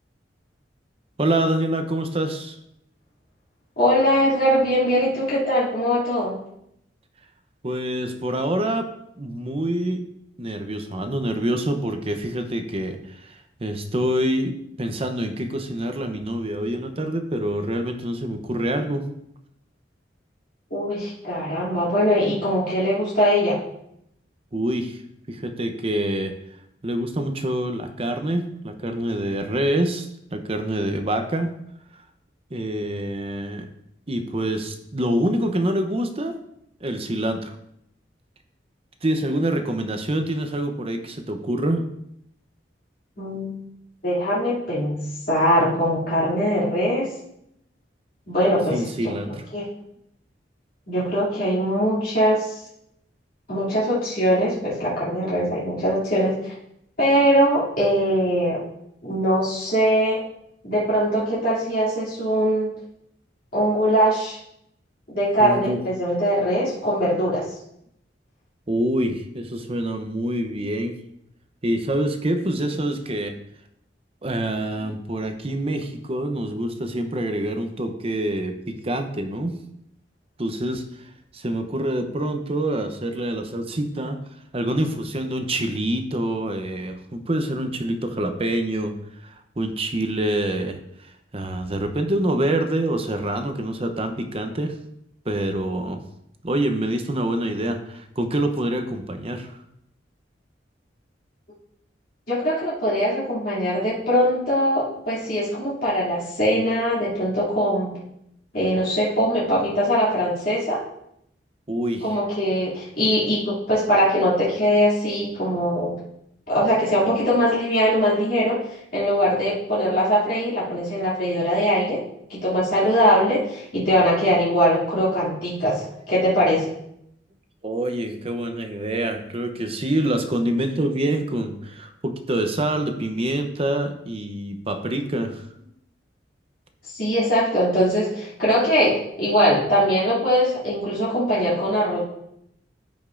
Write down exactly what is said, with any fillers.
Hola Daniela, ¿cómo estás? Hola Edgar, bien, bien. ¿Y tú qué tal? ¿Cómo va todo? Pues por ahora muy nervioso, ando nervioso porque fíjate que estoy pensando en qué cocinarle a mi novia hoy en la tarde, pero realmente no se me ocurre algo. Uy, caramba. Bueno, ¿y como que le gusta a ella? Uy, fíjate que le gusta mucho la carne, la carne de res, la carne de vaca, eh, y pues lo único que no le gusta, el cilantro. ¿Tienes alguna recomendación? ¿Tienes algo por ahí que se te ocurra? Mm, Déjame pensar, con carne de res. Bueno, Sin pues yo creo cilantro. que, yo creo que hay muchas, muchas opciones, pues la carne de res hay muchas opciones, pero eh, no sé, de pronto qué tal si haces un, un goulash de Un carne, gu- precisamente de res, con verduras. Uy, eso suena muy bien. ¿Y sabes qué? Pues ya sabes que eh, por aquí en México nos gusta siempre agregar un toque picante, ¿no? Entonces se me ocurre de pronto hacerle a la salsita alguna infusión de un chilito, eh, puede ser un chilito jalapeño, un chile, ah, de repente uno verde o serrano que no sea tan picante, pero oye, me diste una buena idea. ¿Con qué lo podría acompañar? Yo creo que lo podrías acompañar de pronto, pues si es como para la cena, de pronto con, eh, no sé, ponme papitas a la francesa, como Uy, que, y, y pues para que no te quede así como, o sea, que sea un poquito más liviano, más ligero, en lugar de ponerlas a freír, la pones en la freidora de aire, un poquito más saludable, y te van a quedar igual crocanticas. ¿Qué te parece? oye, qué buena idea. Creo que sí, las condimento bien con un poquito de sal, de pimienta y paprika. Sí, exacto. Entonces, creo que igual también lo puedes incluso acompañar con arroz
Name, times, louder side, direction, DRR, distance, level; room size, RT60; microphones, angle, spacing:
voice 1, 1.2-2.6 7.6-8.9 9.2-10.0 10.4-19.0 24.5-25.0 25.3-26.3 26.8-31.5 32.5-33.7 34.1-36.4 36.8-37.5 39.0-41.9 48.7-49.4 65.4-65.8 68.7-71.0 71.6-73.3 74.2-79.6 80.4-84.2 84.5-89.0 89.2-94.7 95.2-96.0 96.4-99.6 111.7-112.1 127.6-135.4, right 1 dB, 35° right, 6 dB, 0.8 m, -26 dB
voice 2, 3.8-6.4 20.7-23.6 43.2-43.6 44.0-45.0 45.3-47.1 48.3-49.1 49.5-49.6 50.9-52.6 53.5-56.5 57.0-58.6 59.0-60.2 60.6-62.7 63.5-64.4 65.1-67.4 102.3-107.9 108.5-110.8 112.0-115.9 116.5-118.6 118.9-122.0 122.3-126.7 136.9-142.0, equal, 50° left, -8 dB, 2.7 m, -21 dB
14.5 x 5.3 x 2.6 m, 0.76 s
head